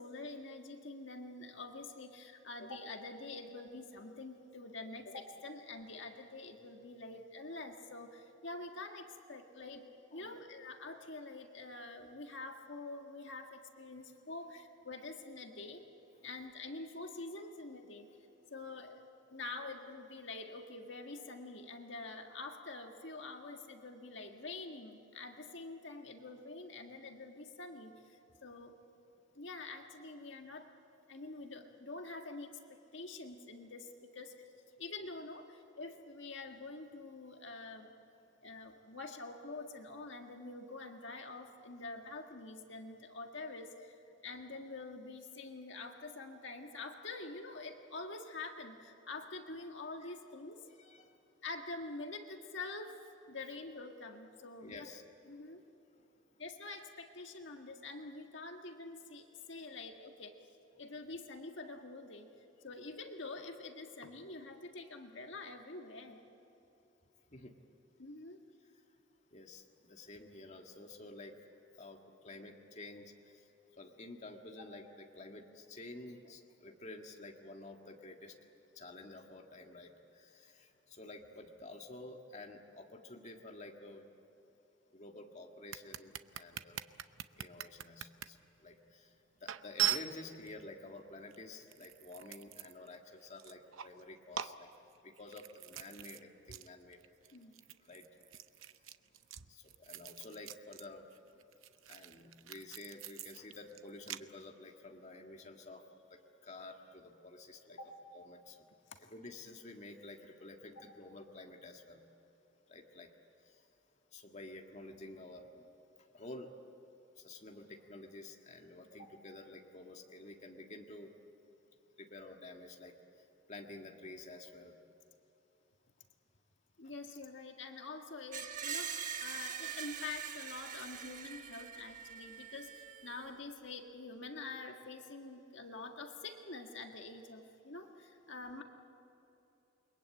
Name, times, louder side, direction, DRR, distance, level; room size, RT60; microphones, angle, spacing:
voice 1, 0.0-15.8 16.2-18.1 18.5-19.0 19.3-28.8 29.3-30.7 31.1-34.4 34.8-37.9 38.4-50.7 51.4-52.9 53.3-54.9 55.3-55.6 56.4-60.4 60.8-66.2 68.0-68.4 74.6-74.7 97.3-97.5 107.8-107.9 108.9-109.0 126.8-138.6, left 3 dB, 65° left, 4 dB, 1.8 m, -46 dB
voice 2, 50.8-51.2 54.6-55.0 59.7-59.8 67.3-67.5 69.3-71.4 71.7-73.5 73.8-78.3 78.8-84.1 84.9-86.8 87.3-89.1 89.4-94.7 95.0-97.0 97.8-98.0 99.5-101.1 101.9-105.8 106.1-107.8 108.1-108.7 109.1-112.0 112.7-113.1 113.5-113.6 114.1-115.7 116.1-116.5 117.2-121.1 122.0-122.9 123.5-124.8, left 2 dB, 35° left, 2 dB, 1.8 m, -51 dB
sound 1, 85.7-88.3 88.9-89.0 89.5-90.5 91.3-92.9 93.3-94.0 94.3-96.2 96.5-96.7 96.9-100.8 101.1-104.2, right 12 dB, 85° right, 0.7 m, -41 dB
Screech, 128.3-133.3, right 7 dB, 40° right, 1.4 m, -43 dB
29.0 x 22.5 x 8.7 m, 2.9 s
head